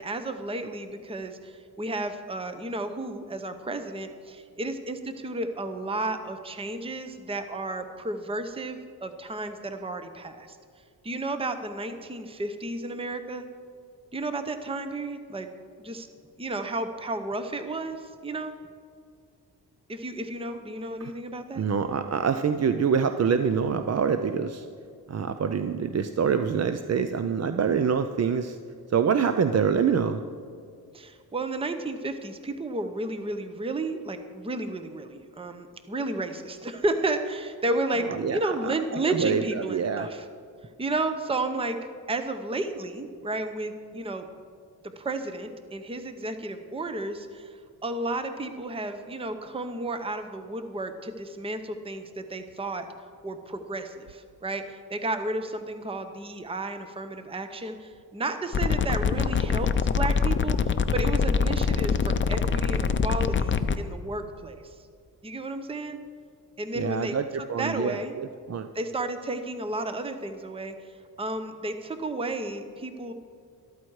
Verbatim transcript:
As of lately, because we have, uh, you know, who as our president, it has instituted a lot of changes that are perversive of times that have already passed. Do you know about the nineteen fifties in America? Do you know about that time period? Like, just, you know, how how rough it was. You know, if you if you know, do you know anything about that? No, I, I think you, you will have to let me know about it because uh, about the, the story of the United States. I'm, I better know things. So what happened there? Let me know. Well, in the nineteen fifties, people were really, really, really, like, really, really, really, um, really racist. They were like, Oh, you yeah, know, lyn- I, I can lynching believe that. people and Yeah. stuff. You know, so I'm like, as of lately, right, with, you know, the president and his executive orders, a lot of people have, you know, come more out of the woodwork to dismantle things that they thought were progressive, right? They got rid of something called D E I and affirmative action. Not to say that that really helped black people, but it was an initiative for equity and equality in the workplace. You get what I'm saying? And then when Yeah, I they got your took point. that Yeah, I away, got your point. they started taking a lot of other things away. Um, they took away people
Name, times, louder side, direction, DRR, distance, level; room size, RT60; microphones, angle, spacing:
voice 1, 0.0-10.6 11.0-13.4 14.1-15.5 15.8-16.1 16.4-18.5 19.9-21.7 30.9-38.1 38.3-40.3 40.8-41.8 42.1-44.3 45.0-47.6 47.8-52.9 53.2-64.6 65.2-66.0 66.6-68.1 68.7-70.9 71.2-73.1, right 2 dB, 15° right, 8 dB, 0.8 m, -32 dB
voice 2, 21.6-24.6 25.1-28.6 28.9-30.2 38.1-38.7 39.1-40.1 66.7-68.7, right 6 dB, 40° right, 9 dB, 0.5 m, -26 dB
sound 1, 58.5-63.8, left 6 dB, 30° left, 0.6 m, -24 dB
13.0 x 13.0 x 4.8 m, 2.3 s
wide cardioid pair, 130°, 39 cm